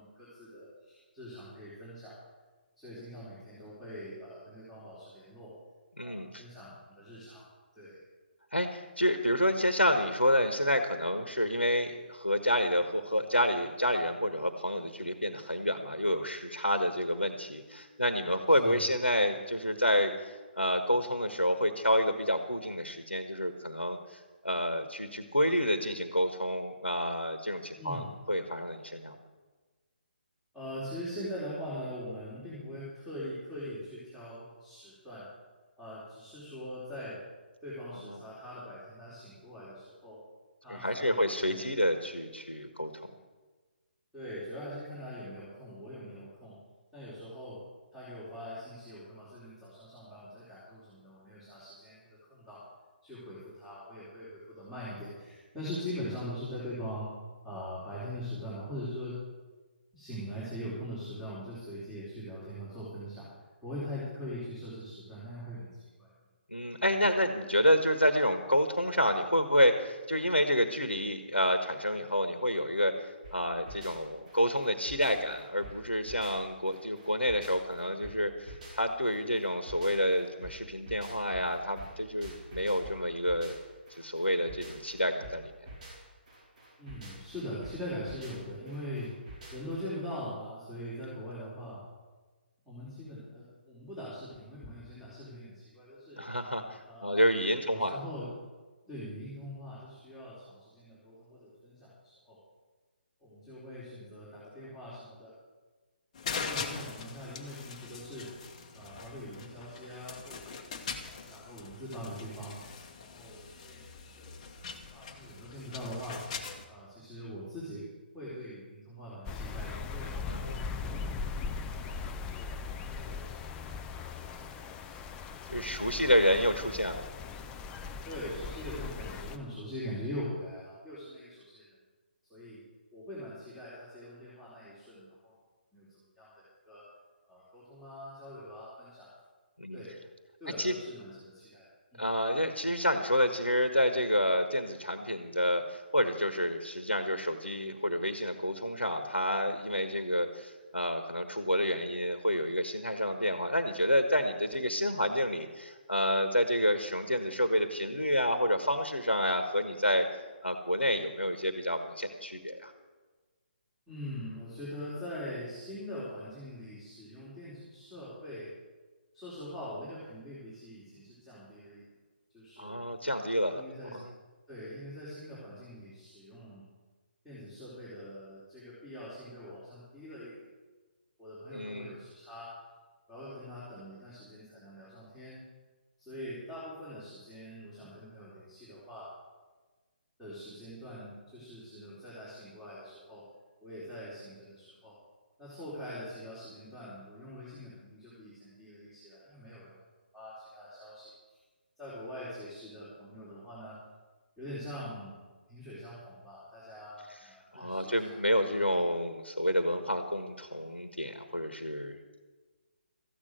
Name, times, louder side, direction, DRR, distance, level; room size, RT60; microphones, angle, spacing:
voice 1, 0.0-2.2 2.8-5.5 6.0-7.5 7.8-8.0 18.6-18.8 27.8-28.1 30.5-35.3 35.8-37.2 37.6-40.2 40.6-41.7 44.1-46.6 46.9-47.6 47.9-52.7 53.0-57.1 57.4-59.1 59.9-63.3 63.6-66.1 86.8-89.1 89.5-91.8 92.7-96.2 96.8-97.3 97.7-98.3 98.9-102.4 103.2-105.3 106.3-108.3 108.7-110.6 111.0-112.5 113.0-116.2 116.7-117.9 118.1-120.1 120.5-124.8 125.6-126.1 128.0-131.8 132.3-132.6 132.9-135.4 135.7-136.9 137.3-139.2 139.7-139.9 140.4-142.1 163.9-168.5 169.1-171.8 172.3-172.8 173.5-174.0 174.5-176.6 177.2-180.5 181.2-182.5 183.1-185.4 186.0-189.1 190.2-193.2 193.6-195.0 195.4-199.8 200.1-201.4 201.8-203.8 204.4-208.2 208.5-208.7 209.0-209.2, equal, ahead, -11 dB, 4.3 m, -43 dB
voice 2, 6.0-6.4 8.5-29.1 40.7-43.1 66.5-73.0 73.3-83.6 83.9-85.5 96.2-98.0 120.3-120.6 125.5-127.1 139.6-139.8 140.6-140.7 142.0-160.0 160.4-162.7 172.6-173.6 173.9-174.1 181.5-181.9 207.5-212.0, equal, 90° left, 8 dB, 1.3 m, -29 dB
sound 1, 73.2-89.8, right 1 dB, 45° right, 5.7 m, -48 dB
sound 2, 106.1-116.6, left 5 dB, 35° left, 1.4 m, -42 dB
sound 3, 119.2-129.4, left 5 dB, 15° left, 0.6 m, -39 dB
14.0 x 9.7 x 7.9 m, 1.3 s
figure-of-eight pair, 140°, 6 cm